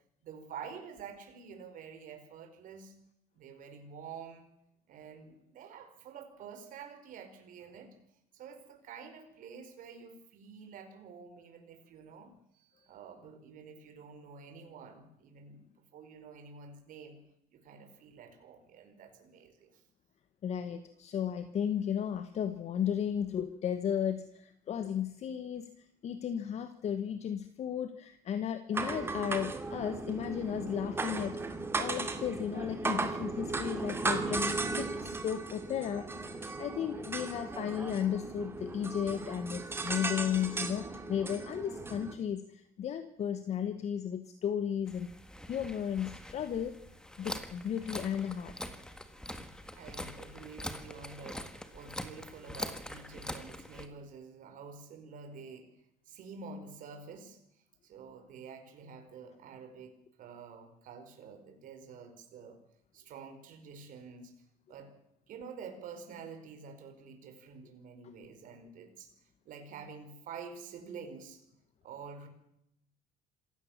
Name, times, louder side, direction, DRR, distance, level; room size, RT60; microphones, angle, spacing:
voice 1, 0.2-2.9 3.3-4.5 4.9-7.9 8.3-17.2 17.5-19.8 49.8-55.7 56.1-62.6 62.9-64.3 64.7-64.9 65.3-69.1 69.4-71.4 71.8-72.3, right 5 dB, 55° right, 6 dB, 4.9 m, -48 dB
voice 2, 20.4-45.1 45.5-46.8 47.2-48.5, left 9 dB, 40° left, 10 dB, 1.3 m, -34 dB
sound 1, 28.7-42.1, right 3 dB, 15° right, 2.4 m, -36 dB
sound 2, 44.9-53.9, left 1 dB, 5° left, 1.7 m, -44 dB
27.0 x 16.5 x 7.3 m, 0.78 s
cardioid pair, 160°, 16 cm